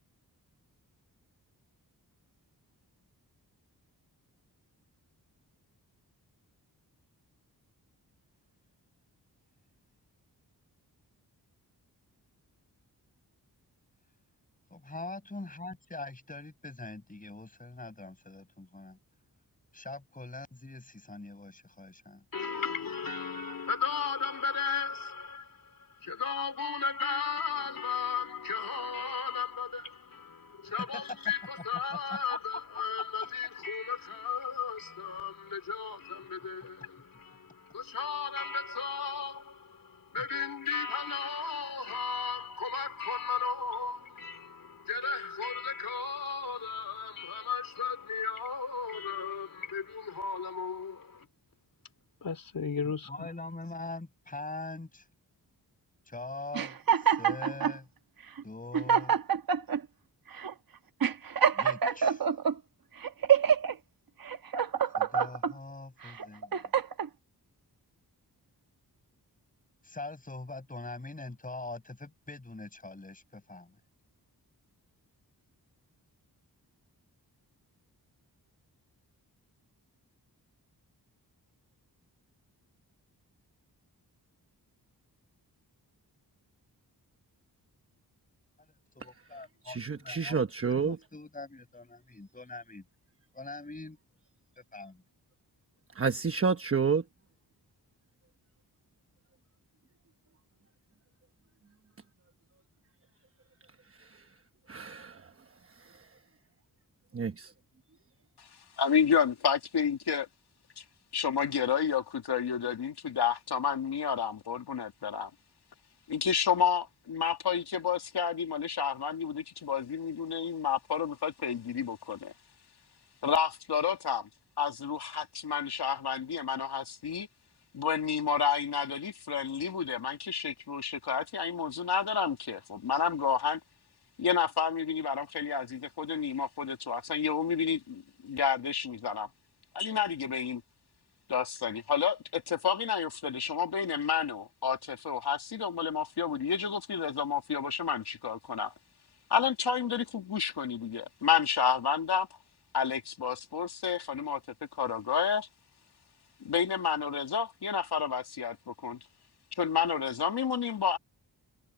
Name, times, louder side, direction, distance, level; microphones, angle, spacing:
voice 1, 14.7-19.0 19.7-22.2 30.7-31.1 32.3-32.6 40.1-40.2 52.8-55.1 56.1-57.9 58.4-59.2 61.5-62.3 65.0-66.8 69.8-73.8 88.9-90.4 90.7-92.9 93.3-94.0 94.6-95.0, left 2 dB, 20° left, 5.8 m, -43 dB
voice 2, 22.3-51.3 52.2-53.3, left 6 dB, 60° left, 3.3 m, -35 dB
sound 1, 56.5-57.8 58.4-58.5 58.7-59.8 60.4-60.5 61.0-62.5 63.0-63.7 64.2-65.5 66.1-67.1, right 7 dB, 60° right, 1.2 m, -26 dB
voice 3, 89.6-91.0 95.9-97.0 103.9-104.3 104.7-105.3 105.7-106.1 107.1-107.5, right 5 dB, 35° right, 1.1 m, -30 dB
voice 4, 108.8-110.3 110.8-110.9 111.1-115.3 116.1-122.3 123.2-124.3 124.6-127.3 127.7-133.6 134.2-139.3 139.7-140.6 141.3-148.7 149.3-152.3 152.7-154.4 154.8-155.5 156.4-159.0 159.6-161.0, left 7 dB, 85° left, 2.3 m, -30 dB
wide cardioid pair, 145°, 39 cm